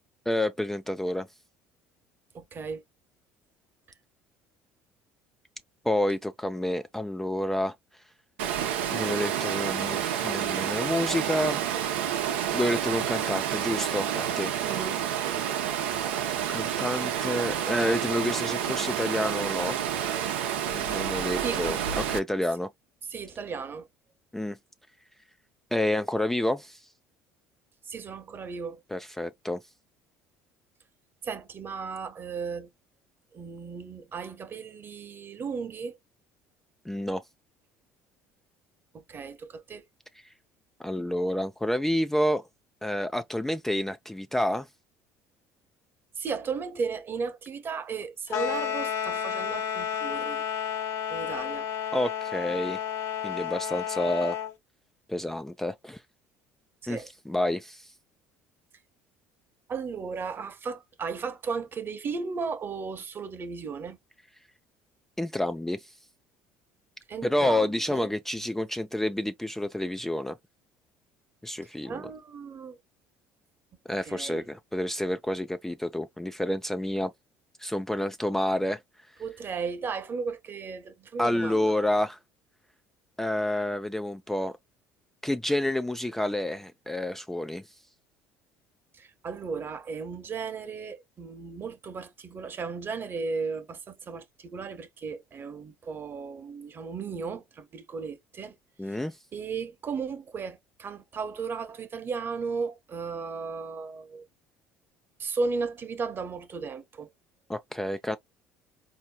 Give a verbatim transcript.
Eh, presentatore. Ok. Poi tocca a me. Allora, abbiamo detto con, con musica, abbiamo detto con cantante, giusto? A te. Mhm. Cantante, eh, ti avevo chiesto se fosse italiano o no. Abbiamo Sì, detto, ok, italiano. sì, italiano. Mm. È ancora vivo? Sì, sono ancora vivo. Perfetto. Senti, ma eh, mm, hai i capelli lunghi? No. Ok, tocca a te. Allora, ancora vivo. Eh, attualmente è in attività? Sì, attualmente è in attività e se non erro sta facendo anche un tour in Italia. Ok, quindi è abbastanza pesante. Mm, Sì. vai. Allora, ha fat- hai fatto anche dei film o solo televisione? Entrambi. Però Entrambi. diciamo che ci si concentrerebbe di più sulla televisione che sui film. Ah, Eh, ok. forse potresti aver quasi capito tu. A differenza mia, sto un po' in alto mare. Potrei. Dai, fammi qualche... fammi una domanda. Allora, eh, vediamo un po'. Che genere musicale eh, suoni? Allora, è un genere mm, molto particolare, cioè è un genere abbastanza particolare perché è un po', diciamo, mio, tra virgolette, Mm? e comunque è cantautorato italiano, eh, sono in attività da molto tempo. Ok,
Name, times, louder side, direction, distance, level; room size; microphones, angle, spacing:
voice 1, 0.3-1.3 5.8-7.7 8.9-11.6 12.5-14.5 16.5-19.8 20.7-22.7 24.3-24.6 25.7-26.8 28.9-29.6 36.9-37.2 40.8-42.4 42.8-44.7 51.9-52.8 53.2-54.4 55.1-56.0 56.9-57.9 65.2-65.9 67.2-70.4 71.4-72.0 73.9-77.1 77.6-78.8 81.2-82.2 83.2-84.5 85.2-87.6 98.8-99.2 107.5-108.2, left 1 dB, 5° left, 0.4 m, -29 dB
voice 2, 2.3-2.8 14.6-15.0 21.4-21.7 23.1-23.9 27.9-28.8 31.2-32.7 33.3-36.0 38.9-39.8 46.2-50.4 51.1-51.7 56.8-57.1 59.7-64.0 67.1-68.1 71.8-72.8 74.1-74.5 79.2-81.7 88.9-98.5 98.9-99.0 99.3-104.2 105.2-107.1, right 5 dB, 40° right, 1.0 m, -35 dB
Water, 8.4-22.2, right 9 dB, 85° right, 0.7 m, -29 dB
sound 1, 48.3-54.5, left 9 dB, 65° left, 1.2 m, -31 dB
4.1 x 2.8 x 2.2 m
supercardioid pair, 80°, 6 cm